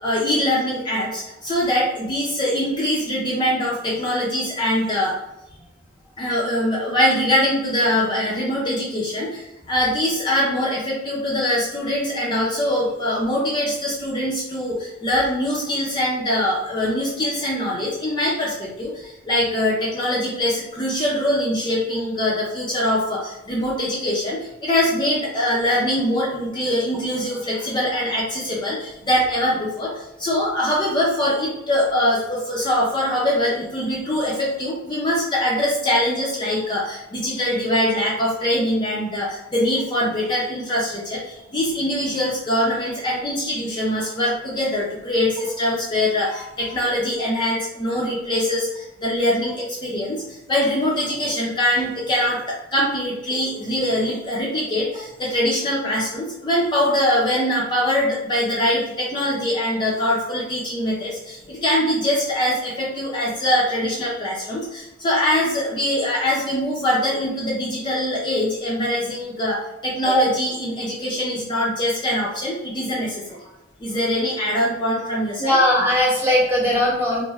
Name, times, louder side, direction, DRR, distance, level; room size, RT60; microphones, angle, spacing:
voice 1, 0.0-5.1 6.2-9.4 9.7-18.9 19.3-29.9 30.2-48.7 49.0-50.2 50.5-69.6 69.8-73.2 73.8-75.6, left 1 dB, 25° left, -5 dB, 0.5 m, -23 dB
voice 2, 75.4-77.2, left 1 dB, 10° right, -5 dB, 0.9 m, -18 dB
3.0 x 2.5 x 2.3 m, 0.91 s
head